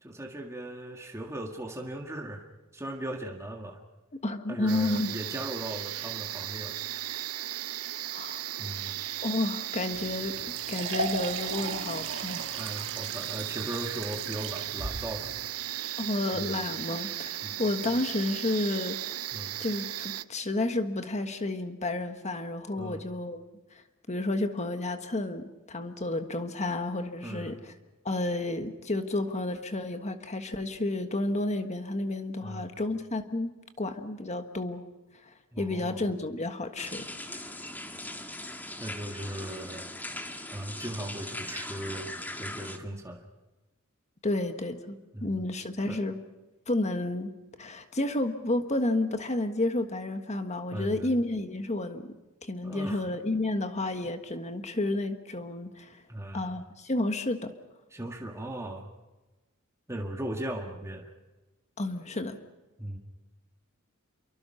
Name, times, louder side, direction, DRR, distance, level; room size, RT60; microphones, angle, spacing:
voice 1, 0.0-2.4 2.7-3.8 4.5-6.8 8.6-9.0 12.6-15.4 16.3-16.7 17.4-17.6 19.3-19.6 22.8-23.0 27.2-27.6 32.4-32.7 35.5-36.1 38.8-39.9 40.5-42.1 42.4-43.2 45.1-45.4 45.9-46.0 50.7-51.1 52.6-53.0 56.1-56.6 57.9-58.9 59.9-61.1 62.8-63.0, right 1 dB, 15° right, 1 dB, 1.8 m, -38 dB
voice 2, 4.2-5.1 8.1-8.4 9.2-12.6 16.0-19.1 19.6-23.4 24.1-27.6 28.0-34.8 35.6-37.4 44.2-46.2 46.7-47.3 47.6-52.2 52.4-56.0 56.3-57.5 61.8-62.4, left 2 dB, 30° left, 7 dB, 1.4 m, -31 dB
sound 1, 4.7-20.2, right 13 dB, 85° right, 0.7 m, -36 dB
sound 2, 9.9-15.5, right 3 dB, 60° right, 2.0 m, -38 dB
sound 3, 36.8-42.8, left 1 dB, 10° left, 1.7 m, -40 dB
28.0 x 24.0 x 5.7 m, 1.1 s
head